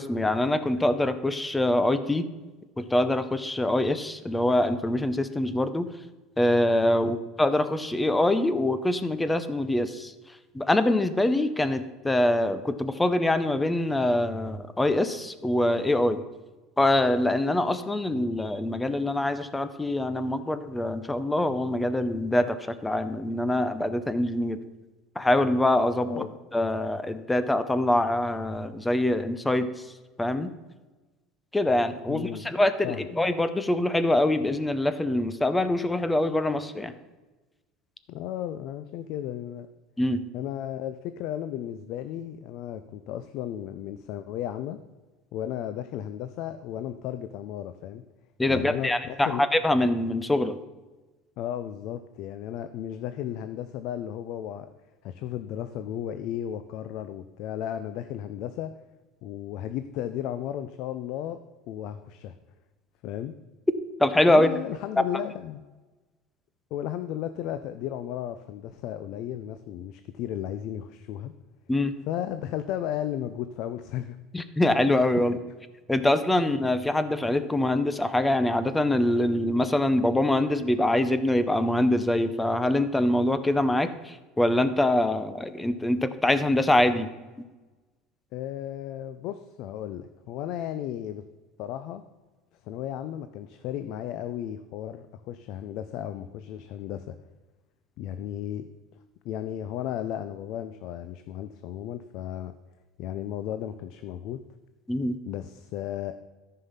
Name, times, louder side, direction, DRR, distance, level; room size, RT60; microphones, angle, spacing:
voice 1, 0.0-2.3 2.8-5.9 6.4-10.1 10.5-16.2 16.8-24.6 25.2-26.2 26.5-29.7 30.2-30.5 31.5-36.9 40.0-40.2 48.4-50.6 64.0-64.5 71.7-71.9 74.3-75.4 75.9-87.1 104.9-105.2, left 1 dB, 10° left, 12 dB, 0.6 m, -24 dB
voice 2, 32.1-32.4 32.8-33.1 38.1-39.7 40.3-44.8 45.3-48.0 48.5-49.4 51.4-54.7 55.0-58.7 59.2-61.4 61.7-62.3 63.0-63.4 64.3-65.6 66.7-71.3 72.1-74.2 75.1-75.4 88.3-91.2 91.6-92.0 92.7-97.1 98.0-98.7 99.2-102.5 103.0-104.4 105.3-106.1, left 11 dB, 60° left, 11 dB, 0.5 m, -34 dB
13.5 x 5.6 x 5.7 m, 1.2 s
cardioid pair, 140°, 0 cm